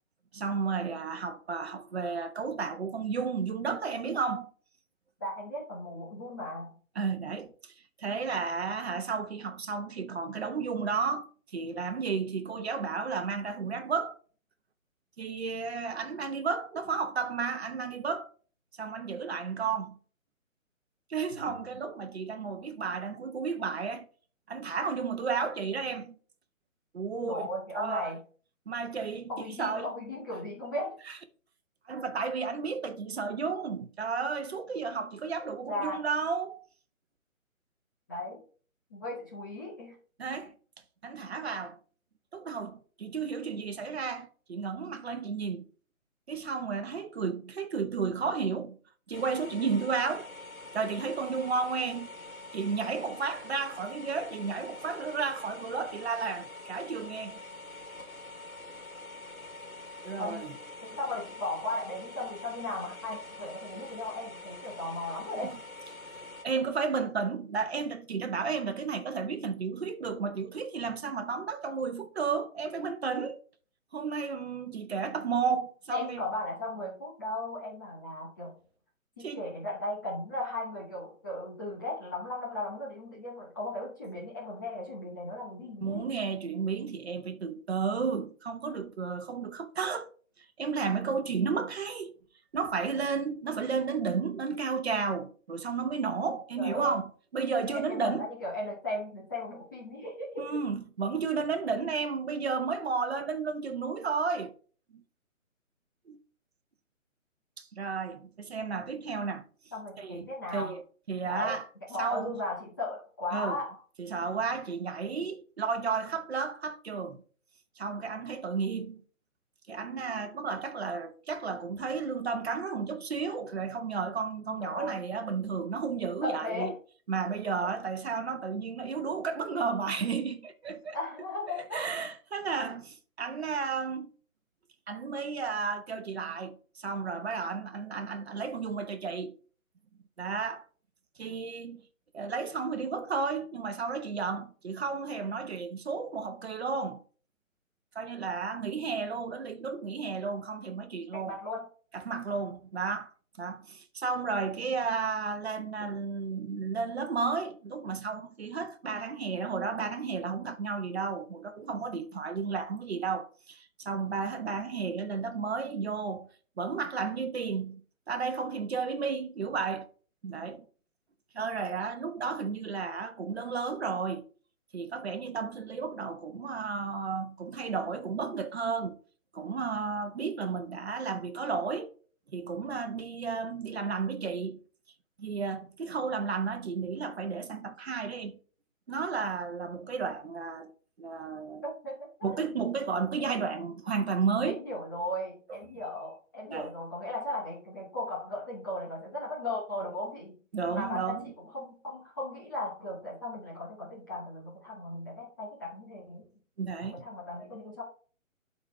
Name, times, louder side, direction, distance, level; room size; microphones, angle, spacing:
voice 1, 0.3-4.5 6.9-11.3 11.5-14.2 15.2-18.3 18.8-20.0 21.1-24.1 24.5-26.2 26.9-27.5 27.7-28.2 28.7-29.3 29.6-29.9 31.1-31.2 31.9-36.6 40.2-40.5 41.0-41.8 42.3-45.7 46.3-48.8 49.1-50.3 50.7-52.1 52.5-57.4 60.0-60.5 65.4-65.6 66.4-73.4 73.9-76.2 79.2-79.4 85.8-90.1 90.6-92.1 92.5-98.3 100.4-104.5 104.9-105.0 106.1-106.2 107.6-109.4 110.0-111.6 112.0-112.4 113.3-113.6 114.0-117.2 117.8-119.0 119.7-126.7 127.1-131.0 131.5-134.1 134.9-139.3 140.2-140.6 141.2-141.8 142.1-147.0 147.9-151.4 151.9-153.1 153.4-166.3 166.6-169.9 170.2-170.6 171.3-174.3 174.7-178.9 179.3-181.9 182.3-184.6 185.2-188.4 188.9-190.7 191.0-191.7 192.2-194.6 196.5-196.7 200.5-201.2 206.6-207.0, right 5 dB, 50° right, 1.0 m, -33 dB
voice 2, 5.2-6.8 27.2-28.2 29.3-31.0 31.9-32.1 35.7-36.0 38.1-38.4 38.9-40.0 60.2-60.5 60.8-65.5 74.7-74.8 75.9-78.6 79.2-86.1 96.6-97.0 97.7-100.5 109.7-110.7 111.2-111.6 111.9-113.8 124.5-125.0 126.2-126.8 127.6-127.7 130.9-131.9 151.1-151.7 191.6-192.4 194.4-200.4 200.7-206.2 206.9-207.8, left 2 dB, 15° left, 1.0 m, -36 dB
sound 1, 49.1-66.4, left 2 dB, 80° left, 2.2 m, -45 dB
12.0 x 4.2 x 3.1 m
hypercardioid pair, 170°, 41 cm